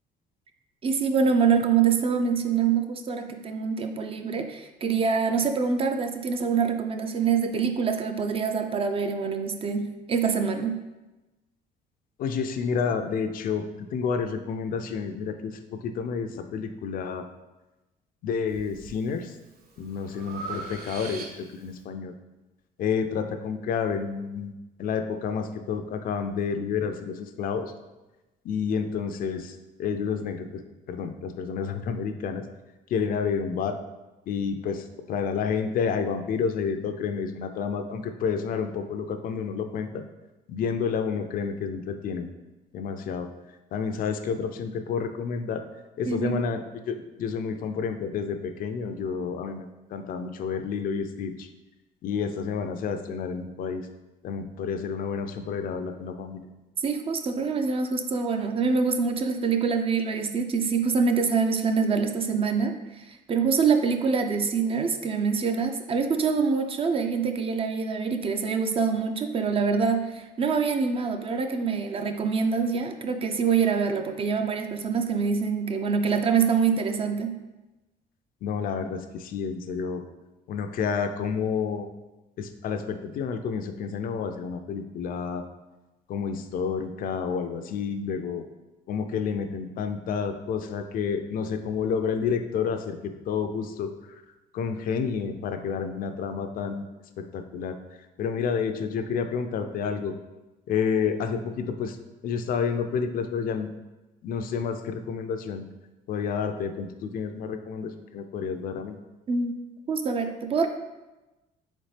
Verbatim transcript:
Y sí, bueno, Manuel, como te estaba mencionando justo ahora que tengo un tiempo libre, quería, no sé, preguntarte si tienes algunas recomendaciones de películas que me podrías dar para ver, bueno, en este, esta semana. Oye, sí, mira, de hecho, te tengo varias recomendaciones. Mira que hace poquito me vi esta película de Sinners, no sé, no me acuerdo, Pecadores, creo que es en español. Eh, trata con que, a ver, en en la época más que todo acaban de liberarse los esclavos y entonces ellos, los negros, pues, perdón, las personas afroamericanas quieren abrir un bar y pues traer a la gente, hay vampiros, hay de todo, créeme, es una trama, aunque puede sonar un poco loca cuando uno lo cuenta, viéndola uno créeme que se entretiene demasiado. También sabes qué otra opción te puedo recomendar. Esta Ujú. semana yo, yo soy muy fan, por ejemplo, desde pequeño, yo a mí me encantaba mucho ver Lilo y Stitch y esta semana se va a estrenar en mi país. También podría ser una buena opción para ir a verla con la familia. Sí, justo, creo que mencionamos justo, bueno, a mí me gustan mucho las películas de Lilo y Stitch y sí, justamente estaba en mis planes verla esta semana, pero justo la película de Sinners que me mencionas, había escuchado mucho de gente que ya la había ido a ver y que les había gustado mucho, pero la verdad no me había animado, pero ahora que me la recomiendas ya, creo que sí voy a ir a verla porque llevan varias personas que me dicen que, bueno, que la trama está muy interesante. No, la verdad es que sí, en serio, uno queda como es, a la expectativa, uno al comienzo piensa, no, va a ser una película como histórica o algo así, luego como que le meten tanta cosa que no sé cómo logra el director hacer que todo justo congenie para quedar en una trama tan espectacular. Pero mira, de hecho, yo quería preguntarte algo. Eh, hace poquito, pues, yo estaba viendo películas, pero ya no, no sé más qué recomendación podría darte. De pronto tú tienes una recomendación que me podrías dar a mí. Mm, Justo, a ver, ¿te puedo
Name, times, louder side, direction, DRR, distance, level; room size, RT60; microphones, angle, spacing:
voice 1, 0.8-10.8 46.1-46.4 56.8-77.4 109.3-109.6 109.9-110.7, right 5 dB, 35° right, 6 dB, 0.4 m, -25 dB
voice 2, 12.2-13.7 13.9-17.3 18.2-19.4 19.8-22.1 22.8-24.5 24.8-27.7 28.4-32.4 32.9-33.8 34.3-40.0 40.5-42.3 42.7-43.3 43.7-45.6 46.0-51.5 52.0-53.9 54.2-56.5 78.4-80.0 80.5-81.9 82.4-85.4 86.1-88.4 88.9-93.9 94.5-96.8 97.2-97.8 98.2-100.2 100.7-102.0 102.2-103.7 104.2-105.6 106.1-109.0, left 6 dB, 55° left, 7 dB, 0.4 m, -30 dB
Breathing, 18.5-19.0 19.5-21.7, right 3 dB, 65° right, 0.7 m, -40 dB
4.1 x 3.6 x 3.3 m, 1.1 s
cardioid pair, 110°, 17 cm